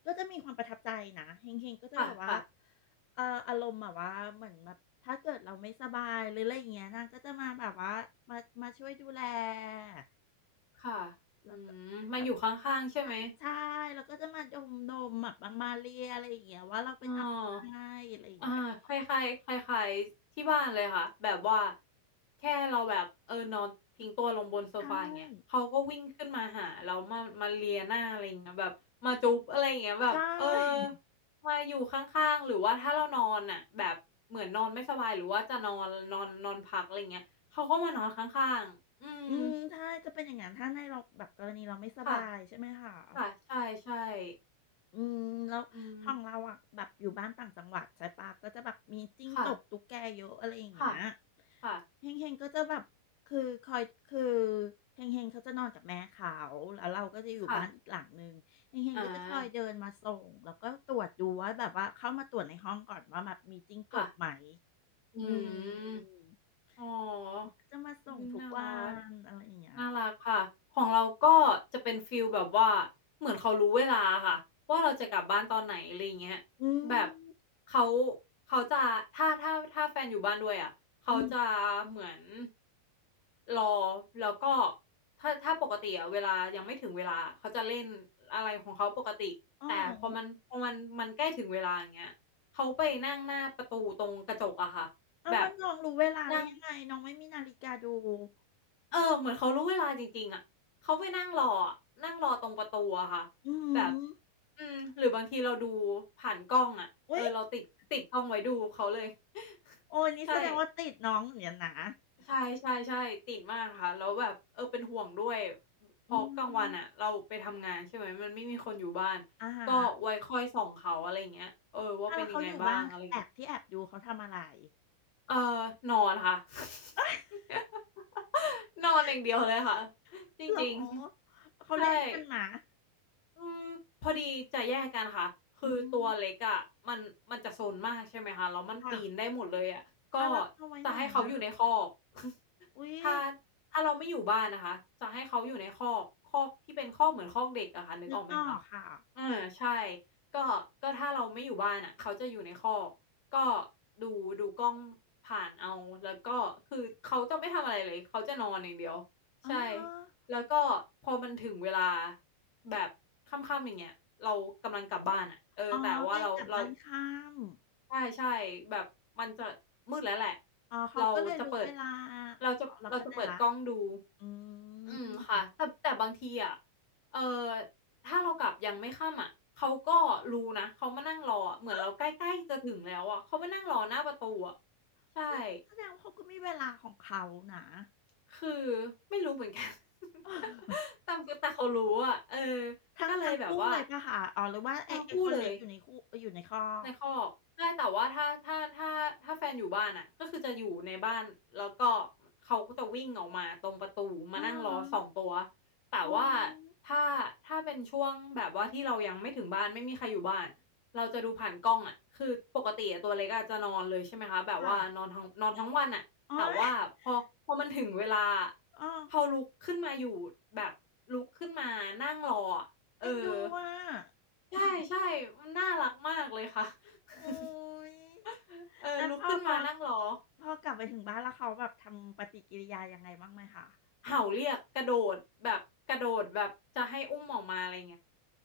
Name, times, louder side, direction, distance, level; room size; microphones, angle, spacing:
voice 1, 0.1-2.4 3.2-4.7 5.0-10.0 11.5-11.6 12.2-12.3 13.4-17.2 17.5-18.6 24.8-25.4 30.1-30.9 39.3-43.2 44.9-49.6 49.9-51.1 51.5-51.6 52.0-52.8 53.3-64.6 65.2-66.3 66.7-66.8 67.7-69.9 76.6-77.3 81.1-81.3 89.6-90.1 95.3-98.3 103.5-104.1 107.1-107.3 109.9-111.9 112.2-112.3 116.1-116.8 119.4-119.9 122.1-124.7 127.0-127.4 129.0-129.1 130.5-132.6 135.6-136.1 138.8-139.0 140.2-141.3 142.8-143.2 148.1-149.0 159.4-160.1 165.7-167.6 170.7-172.4 172.8-173.4 174.2-175.3 181.7-181.9 185.3-185.4 185.7-187.9 190.2-190.8 193.0-196.9 204.3-205.0 206.0-206.7 214.6-214.8 216.3-216.7 218.8-219.1 223.0-224.1 224.6-224.7 227.2-228.2 228.7-229.7 230.4-233.7, left 13 dB, 80° left, 1.9 m, -39 dB
voice 2, 2.0-2.4 10.8-11.1 11.5-13.3 17.0-17.6 18.4-20.1 20.4-21.7 22.4-23.7 24.0-28.7 29.0-30.9 31.4-33.9 34.3-37.2 37.5-39.5 42.1-42.2 43.1-44.3 45.7-46.1 49.3-49.5 50.8-51.0 51.6-51.8 57.5-57.7 58.9-59.4 63.9-64.1 65.1-66.0 66.8-67.5 68.1-68.9 69.8-70.5 70.7-71.6 71.8-72.9 73.2-74.4 74.7-76.4 76.8-77.1 77.7-78.2 78.5-80.7 81.1-82.5 83.5-84.7 85.2-89.3 89.7-92.1 92.5-94.9 95.3-95.5 96.3-96.5 98.9-100.4 100.8-103.3 103.7-103.9 104.6-106.9 107.2-107.6 107.9-109.7 110.3-110.6 112.3-115.5 116.1-119.2 119.7-123.1 125.3-126.9 127.5-127.8 128.3-131.0 131.8-132.2 133.4-135.3 135.6-139.8 140.1-140.5 140.8-141.9 142.1-142.3 143.0-143.3 143.7-146.0 146.3-146.5 146.8-148.5 149.2-150.0 150.3-152.9 153.3-153.6 154.0-154.9 155.2-159.0 159.5-159.9 160.3-162.1 162.6-162.9 163.3-163.9 164.2-166.7 167.9-168.8 169.2-169.5 169.9-170.3 171.0-171.7 172.4-174.0 174.9-176.5 177.1-177.6 178.0-179.3 179.6-184.5 185.2-185.6 188.3-189.8 190.7-192.7 193.1-193.8 194.9-195.6 196.8-197.3 197.6-202.1 202.4-205.5 205.9-206.5 206.8-210.5 210.9-211.9 212.2-216.0 216.4-217.2 217.5-218.5 219.1-220.7 221.1-222.6 223.0-223.5 224.5-227.4 228.2-230.2 234.0-235.6 235.9-236.5 236.8-238.0, left 5 dB, 50° left, 3.0 m, -33 dB
8.0 x 4.7 x 2.9 m
omnidirectional pair, 4.0 m